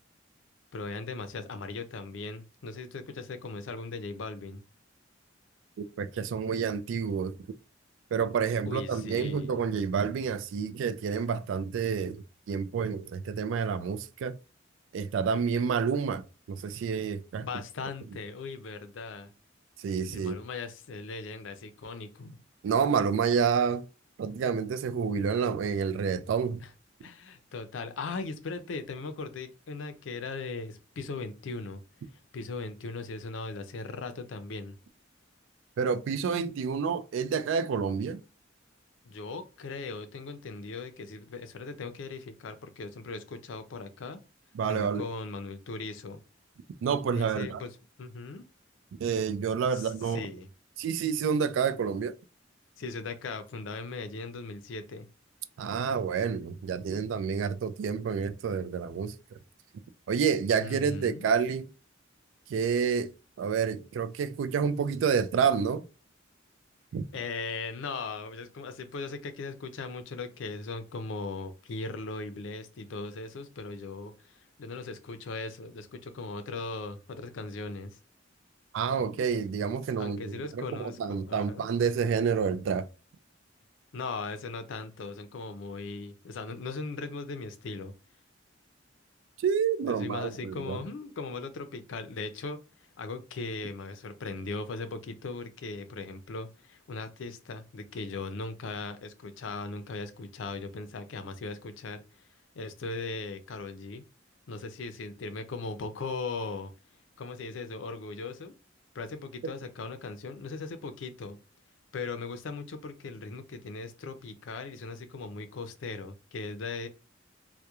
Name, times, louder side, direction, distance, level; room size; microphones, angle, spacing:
voice 1, 0.7-4.6 8.7-9.6 17.4-19.3 20.1-22.4 27.0-31.8 32.3-34.8 39.0-44.2 44.7-46.2 47.1-47.7 48.0-48.4 49.7-50.5 52.8-55.1 60.6-61.2 67.1-78.0 80.0-81.7 83.9-87.9 89.8-92.6 93.0-102.0 102.5-104.0 104.5-106.7 107.2-108.5 108.9-111.4 111.9-116.9, left 3 dB, 70° left, 0.4 m, -38 dB
voice 2, 5.8-7.4 8.1-14.4 14.9-17.5 19.8-20.4 22.6-23.9 24.2-26.6 35.8-38.2 44.5-45.0 46.8-47.6 49.0-50.3 50.8-52.1 55.6-59.1 60.1-61.7 62.5-63.1 63.4-65.8 66.9-67.0 78.7-82.9 89.4-90.8, right 6 dB, 75° right, 0.3 m, -29 dB
2.3 x 2.1 x 2.8 m
head